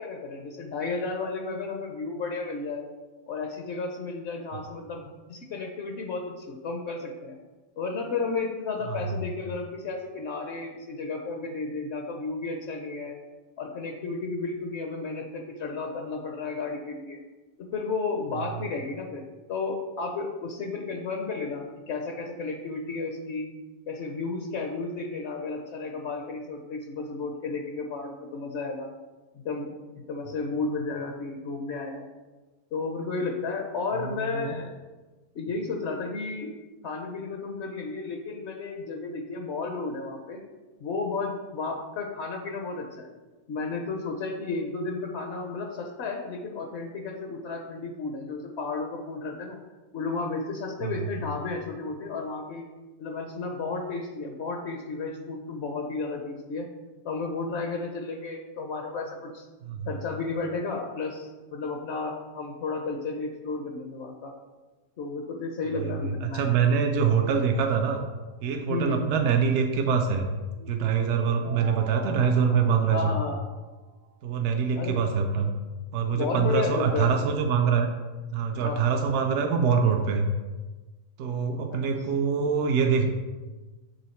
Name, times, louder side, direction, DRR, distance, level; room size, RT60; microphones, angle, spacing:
voice 1, 0.0-2.8 3.3-7.4 7.8-13.2 13.6-17.2 17.7-19.2 19.5-23.5 23.9-28.9 29.3-32.0 32.7-34.7 35.3-36.6 36.8-40.4 40.8-43.1 43.5-49.6 49.9-52.7 53.0-56.7 57.0-59.5 59.9-64.3 65.0-66.5 68.7-69.0 72.9-73.4 74.8-75.0 76.1-77.2 78.6-78.9 81.7-81.8, left 4 dB, 65° left, 3 dB, 0.9 m, -33 dB
voice 2, 34.0-34.6 50.8-50.9 59.6-59.9 65.8-68.0 68.4-70.3 70.7-73.1 74.2-75.5 75.9-77.9 78.3-80.3 81.2-83.1, right 6 dB, 75° right, 4 dB, 0.9 m, -24 dB
sound 1, 67.2-68.3 70.6-73.9 76.2-77.0, right 4 dB, 55° right, 0.5 m, -45 dB
6.9 x 3.4 x 4.3 m, 1.2 s
omnidirectional pair, 1.3 m